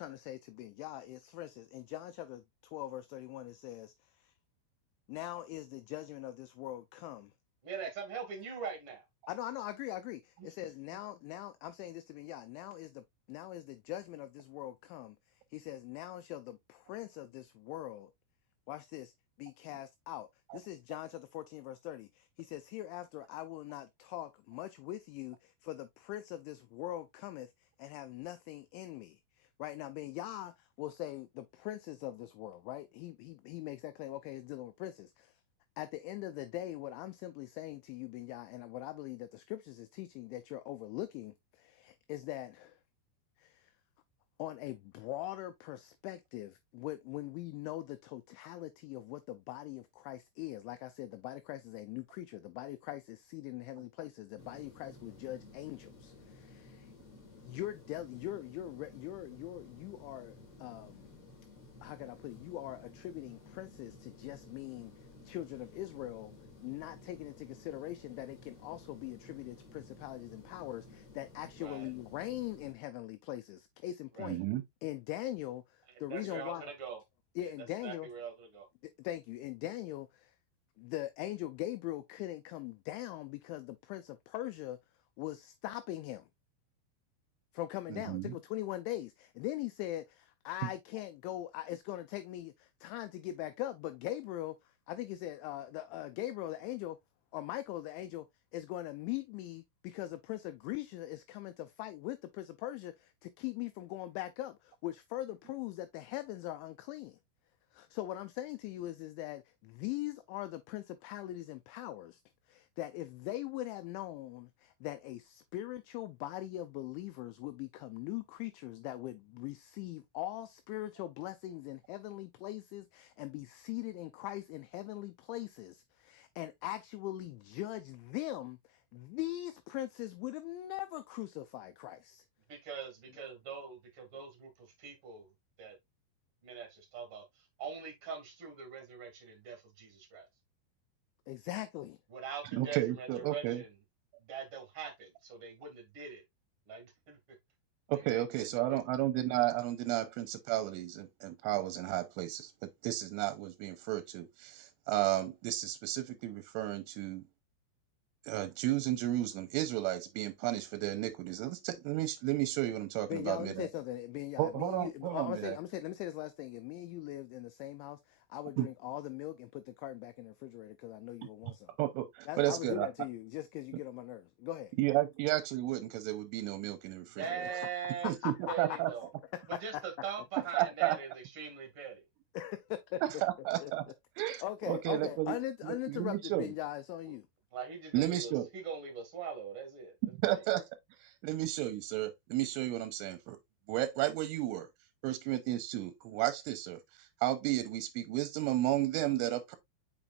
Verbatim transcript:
trying to say to Binyah is, for instance, in John chapter twelve, verse thirty-one, it says, now is the judgment of this world come. Midax, I'm helping you right now. I know, I know, I agree, I agree. It says, now, now, I'm saying this to Binyah, now is the now is the judgment of this world come. He says, now shall the prince of this world, watch this, be cast out. This is John chapter fourteen, verse thirty. He says, hereafter I will not talk much with you, for the prince of this world cometh and have nothing in me. Right now, Binyah will say the princes of this world, right? He, he, he makes that claim, okay, it's dealing with princes. At the end of the day, what I'm simply saying to you, Binyah, and what I believe that the scriptures is teaching that you're overlooking, is that on a broader perspective, when we know the totality of what the body of Christ is, like I said, the body of Christ is a new creature. The body of Christ is seated in heavenly places. The body of Christ will judge angels. You're del- you're you're you're you're you are um, how can I put it? You are attributing princes to just mean children of Israel, not taking into consideration that it can also be attributed to principalities and powers that actually right. reign in heavenly places. Case in point, mm-hmm. in Daniel, the That's reason where why I was gonna go. Yeah, in That's Daniel, exactly where I was gonna go. Th- thank you. In Daniel, the angel Gabriel couldn't come down because the prince of Persia was stopping him from coming down. Mm-hmm. It took him twenty-one days. And then he said, I can't go. I, it's going to take me time to get back up. But Gabriel, I think he said, uh, the uh, Gabriel, the angel, or Michael, the angel, is going to meet me because the prince of Greece is coming to fight with the prince of Persia to keep me from going back up, which further proves that the heavens are unclean. So what I'm saying to you is, is that these are the principalities and powers that if they would have known that a spiritual body of believers would become new creatures that would receive all spiritual blessings in heavenly places and be seated in Christ in heavenly places and actually judge them, these princes would have never crucified Christ. Because because those because those group of people that Midax just talked about only comes through the resurrection and death of Jesus Christ. Exactly. Without the okay, death and resurrection, okay. that don't happen. So they wouldn't have did it. Like okay, okay. So I don't I don't deny I don't deny principalities and, and powers in high places, but this is not what's being referred to. Um, this is specifically referring to uh, Jews in Jerusalem, Israelites being punished for their iniquities. Let's t- let me let me show you what I'm talking ben, about. Let me say something. Ben, hold, hold on, you, hold I'm, on gonna say, I'm gonna say let me say this last thing. If me and you lived in the same house, I would drink all the milk and put the carton back in the refrigerator because I know you would want some. Oh, that's, but that's I would good. do that to you just because you get on my nerves. Go ahead. Yeah, you actually wouldn't because there would be no milk in the refrigerator. Yes, there you go. But just the thought behind that is extremely petty. okay, okay. okay. Unin- uninterrupted, Binyah. It's on you. Like he just Let me show. He gonna leave a swallow. That's it. That's Let me show you, sir. Let me show you what I'm saying. For right, right where you were, First Corinthians two. Watch this, sir. Howbeit we speak wisdom among them that are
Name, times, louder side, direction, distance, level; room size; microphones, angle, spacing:
voice 1, 0.0-4.3 5.1-7.3 9.3-15.2 15.5-18.1 18.7-19.1 19.4-20.3 20.5-27.5 27.8-35.3 35.8-42.8 43.4-43.7 44.4-56.9 57.4-61.2 61.8-66.3 66.6-74.4 74.8-76.7 77.4-78.1 79.0-80.3 80.8-84.8 85.2-86.3 87.5-97.0 97.3-98.3 98.5-107.2 107.7-112.2 112.5-132.3 141.3-142.0 163.1-171.7 172.3-174.7 177.2-177.6 178.2-178.8 179.3-179.5 182.4-183.0 183.6-183.7 184.4-187.3, left 15 dB, 85° left, 2.7 m, -41 dB
voice 2, 7.6-9.0 10.4-10.5 10.9-11.0 71.6-71.9 74.1-74.3 76.1-77.0 77.4-77.5 77.8-78.7 132.5-135.3 135.6-135.8 136.4-140.3 142.1-143.7 144.2-146.2 146.6-147.2 147.9-148.8 177.0-178.1 178.5-179.1 179.5-182.0 187.5-189.9 190.3-190.4, right 6 dB, 55° right, 1.6 m, -42 dB
sound 1, 54.4-72.7, left 3 dB, 40° left, 2.1 m, -55 dB
voice 3, 74.2-74.6 87.9-88.3 142.5-143.6 147.9-157.2 158.3-163.7 164.4-165.6 168.6-168.7 171.8-172.9 174.8-177.2 178.0-178.9 180.5-181.0 183.2-183.8 184.2-185.4 185.6-186.5 187.9-188.5 190.0-190.6 191.0-193.4 193.7-194.7 195.0-199.6, right 15 dB, 85° right, 3.0 m, -33 dB
6.9 x 5.7 x 2.4 m
omnidirectional pair, 5.8 m